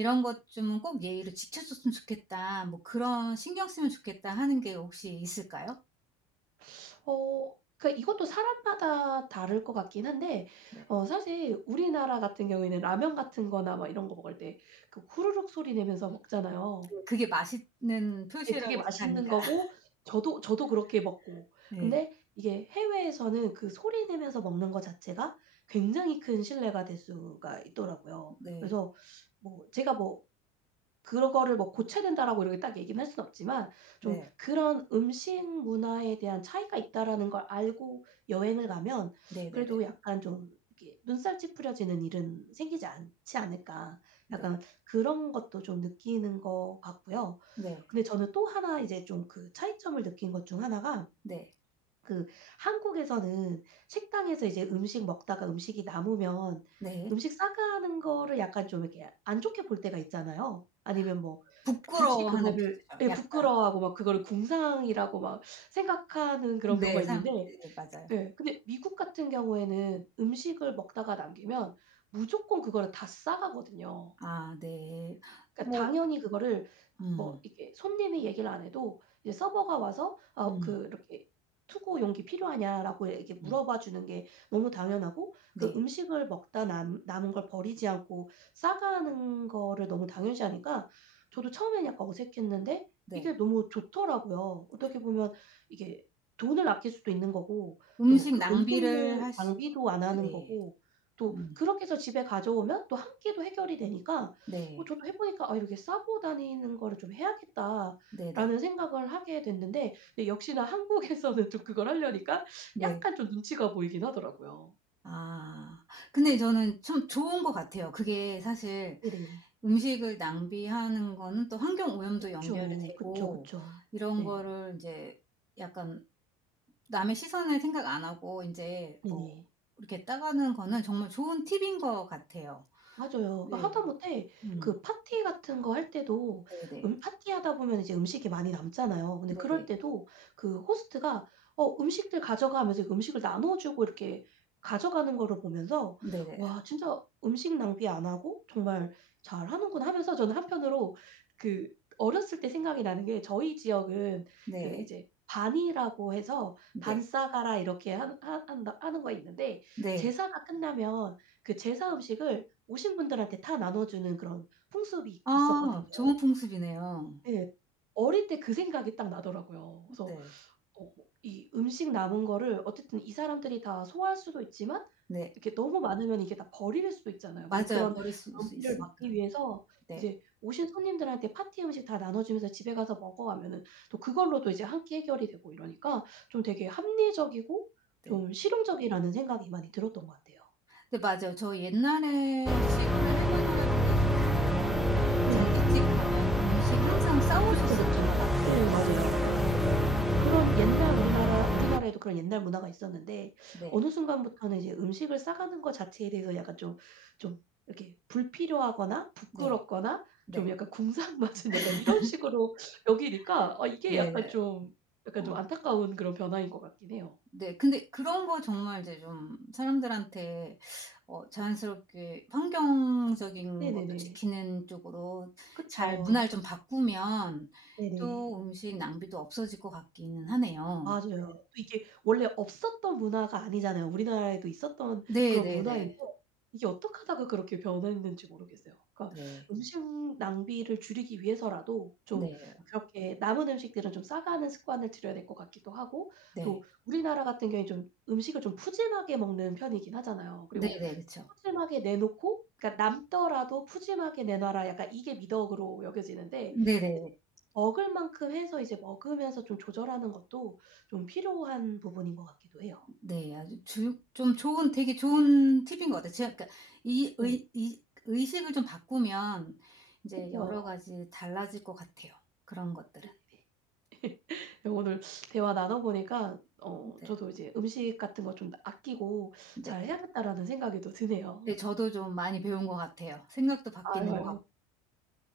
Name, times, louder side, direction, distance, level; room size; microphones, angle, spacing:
voice 1, 0.0-5.8 16.9-19.6 21.7-22.0 28.4-28.7 34.0-34.3 39.3-39.8 44.4-44.5 47.6-47.8 51.2-51.4 56.8-57.1 60.9-61.1 61.6-62.5 63.1-63.4 66.6-67.3 67.8-68.1 74.2-75.9 77.0-77.4 80.5-80.7 83.4-83.5 85.6-85.7 93.1-93.3 98.0-99.5 100.2-100.5 101.3-101.5 104.5-104.8 108.2-108.4 112.8-113.0 115.0-125.1 125.6-126.0 126.9-129.3 129.9-133.1 133.4-133.7 134.4-134.7 136.5-136.9 139.3-139.6 146.0-146.5 148.8-148.9 154.5-154.9 156.8-157.0 159.8-160.1 165.3-167.2 170.1-170.3 175.1-175.3 177.5-178.9 179.9-180.0 188.1-188.2 190.7-198.9 199.5-199.7 203.5-203.7 209.3-209.5 210.3-210.4 211.5-212.1 213.9-214.3 215.2-215.4 217.3-223.7 224.1-230.9 235.1-235.9 239.1-239.4 242.1-242.5 246.4-246.6 250.5-251.3 256.5-257.1 263.0-267.7 268.0-272.2 272.5-273.1 277.0-277.1 279.6-279.8 281.5-284.4, right 2 dB, 20° right, 1.2 m, -33 dB
voice 2, 6.6-7.5 7.8-16.9 18.6-19.6 20.1-22.1 22.4-28.3 28.6-30.2 31.0-40.5 40.8-51.1 52.0-56.6 57.1-60.6 60.9-61.7 61.9-62.1 62.4-62.7 63.0-67.8 68.1-74.1 75.6-76.8 77.1-77.3 77.6-78.9 79.2-81.2 81.7-92.8 93.1-96.0 96.4-97.7 98.1-98.2 98.5-100.7 101.2-114.7 119.0-119.4 122.4-123.8 124.2-124.3 129.0-129.4 133.0-144.2 144.6-151.7 152.0-155.0 155.3-161.1 161.4-162.4 162.7-164.4 164.7-165.2 165.9-166.1 167.2-167.4 168.0-170.9 171.2-172.6 172.9-174.8 175.4-177.9 178.3-179.6 180.0-180.1 180.4-187.6 188.1-190.5 195.3-195.7 197.7-198.2 198.5-199.6 200.2-207.4 207.8-210.0 210.3-214.7 215.1-217.1 223.6-224.2 225.5-226.2 227.8-228.2 230.8-236.1 236.5-246.6 246.9-250.7 251.4-256.5 257.5-262.9 267.2-267.3 270.3-270.7 273.0-273.1 274.3-281.5 283.8-284.4, right 8 dB, 60° right, 1.2 m, -33 dB
sound 1, 192.5-201.8, equal, ahead, 0.7 m, -26 dB
10.0 x 6.8 x 2.6 m
supercardioid pair, 110°, 16 cm